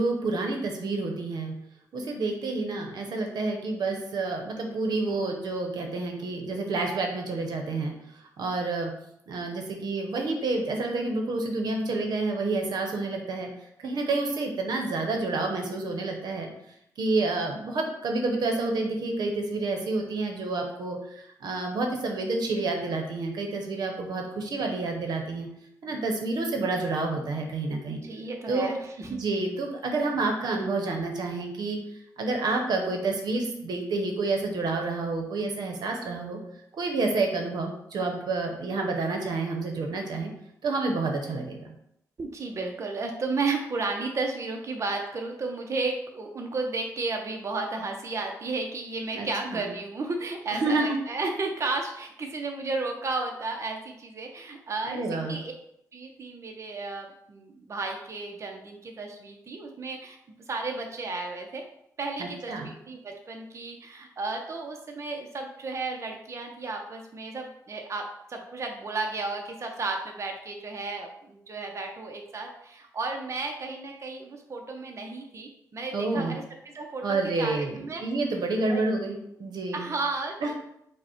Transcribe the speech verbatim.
जो पुरानी तस्वीर होती है, उसे देखते ही ना ऐसा लगता है कि बस अ, मतलब पूरी वो जो कहते हैं कि जैसे फ्लैशबैक में चले जाते हैं और अ, जैसे कि वहीं पे ऐसा लगता है कि बिल्कुल उसी दुनिया में चले गए हैं, वही एहसास होने लगता है। कहीं न कहीं उससे इतना ज़्यादा जुड़ाव महसूस होने लगता है कि अ, बहुत कभी-कभी तो ऐसा होता है देखिए कई तस्वीरें ऐसी होती हैं जो आपको अ, बहुत ही संवेदनशील याद दिलाती हैं, कई तस्वीरें आपको बहुत खुशी वाली याद दिलाती हैं, है ना? तस्वीरों से बड़ा जुड़ाव होता है कहीं न कहीं। जी, ये तो तो है। जी, तो अगर हम आपका अनुभव जानना चाहें कि अगर आपका कोई तस्वीर स देखते ही कोई ऐसा जुड़ाव रहा हो, कोई ऐसा एहसास रहा हो, कोई भी ऐसा एक अनुभव जो आप अ, यहाँ बताना चाहें, हमसे जुड़ना चाहें, तो हमें बहुत अच्छा लगेगा। जी, बिल्कुल। अ, तो मैं पुरानी तस्वीरों की बात करूँ तो मुझे एक उ उनको देख के अभी बहुत हँसी आती है कि ये मैं क्या कर अच्छा। रही हूँ। ऐसा लगता है काश किसी ने मुझे रोका होता ऐसी चीज़ें। अ, अरे जैसे वाह! कि एक तस्वीर थी मेरे अ, उम, भाई के जन्मदिन की तस्वीर थी, उसमें सारे बच्चे आए हुए थे। पहले की अच्छा। तस्वीर थी बचपन की। अ, तो उस समय सब जो है लड़कियाँ थी आपस में सब ए आप सबको शायद बोला गया होगा कि सब साथ में बैठ के जो है जो है बैठो एक साथ और मैं कहीं न कहीं उस फ़ोटो में नहीं थी। मैंने देखा ओह! अरे सब के सब फ़ोटो अरे! खिंचा रहे तो मैं ये तो बड़ी अ, गड़बड़ हो गई। जी। हाँ, तो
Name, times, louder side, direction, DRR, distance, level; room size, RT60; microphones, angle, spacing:
voice 1, 0.0-1.5 1.9-7.9 8.4-8.9 9.3-13.5 13.8-16.5 17.0-25.5 25.8-28.0 28.5-28.7 29.1-31.8 32.2-36.4 36.7-40.3 40.6-41.7 49.2-49.7 50.5-51.0 54.8-55.4 62.2-62.7 75.9-76.3 77.0-79.9 80.4-80.5, right 3 dB, 80° right, 3 dB, 0.7 m, -29 dB
voice 2, 27.9-29.2 42.2-55.5 55.9-61.6 62.0-76.4 76.7-78.0 78.7-78.8 79.7-80.5, right 3 dB, 45° right, 2 dB, 0.6 m, -33 dB
5.1 x 2.1 x 4.2 m, 0.77 s
cardioid pair, 85°, 7 cm